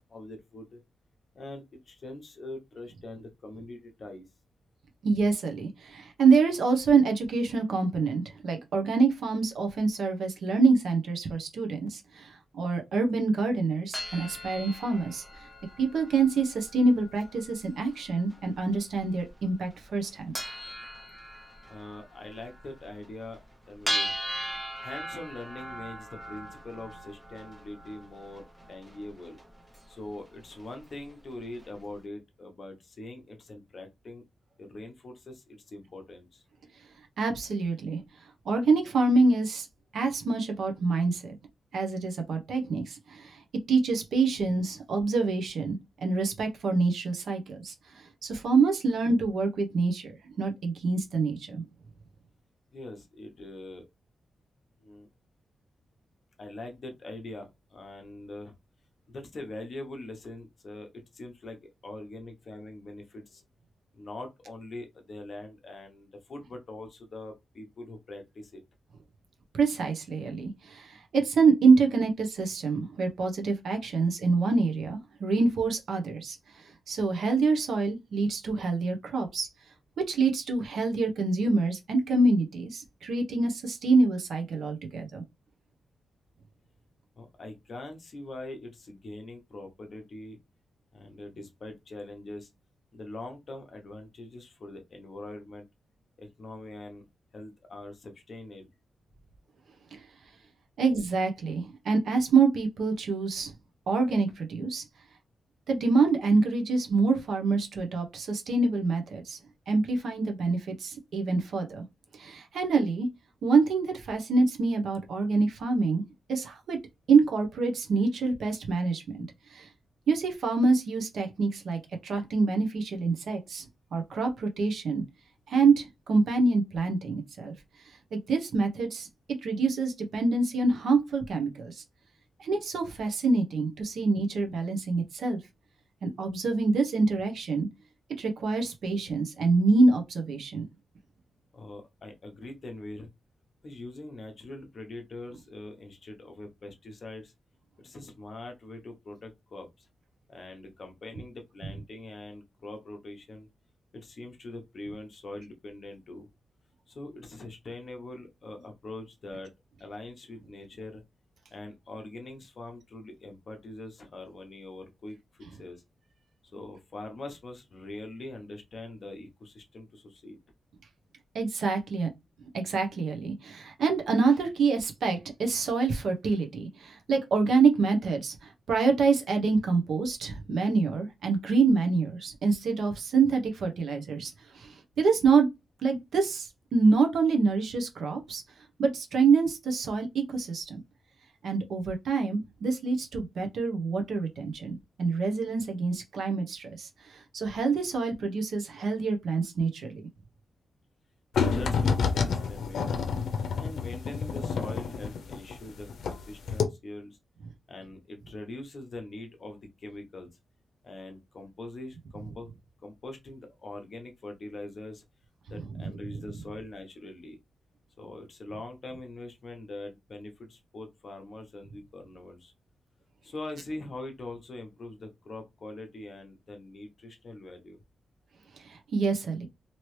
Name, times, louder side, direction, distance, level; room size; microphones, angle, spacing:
voice 1, 0.1-0.8 1.3-4.3 21.7-23.4 23.7-24.1 24.8-29.4 29.9-34.2 34.6-36.4 52.7-53.8 54.8-55.1 56.4-58.5 59.1-61.6 61.8-63.4 63.9-68.6 87.2-90.4 90.9-92.5 92.9-95.7 96.2-97.1 97.3-98.7 141.5-143.1 143.6-147.3 147.8-149.9 150.3-153.5 153.9-156.3 156.9-159.5 159.8-161.0 161.5-165.8 166.5-170.4 201.5-203.0 203.6-207.2 207.7-210.3 210.8-212.5 212.8-215.0 215.5-217.4 218.0-222.5 223.2-227.8, left 2 dB, 40° left, 0.8 m, -43 dB
voice 2, 5.0-12.3 12.6-15.2 15.8-20.3 37.2-38.0 38.5-39.7 39.9-41.3 41.7-43.4 43.7-47.7 48.2-50.1 50.4-51.6 69.5-76.4 76.9-79.5 80.1-85.2 99.9-100.0 100.8-103.5 103.9-104.8 105.7-109.4 109.7-111.8 112.2-113.1 113.4-116.0 116.3-116.8 117.1-119.3 119.5-119.7 120.1-123.7 123.9-125.0 125.5-127.5 128.1-129.1 129.4-131.8 132.4-135.4 136.0-137.7 138.2-140.7 171.3-172.1 172.5-185.5 185.8-188.4 188.8-190.8 191.4-196.9 197.3-200.0 215.8-215.9 228.7-229.5, right 4 dB, 75° right, 0.8 m, -26 dB
sound 1, 13.9-31.9, equal, 10° right, 0.6 m, -40 dB
sound 2, 201.3-206.2 206.5-206.6, left 5 dB, 85° left, 0.5 m, -28 dB
3.0 x 2.8 x 3.1 m
wide cardioid pair, 175°, 0 cm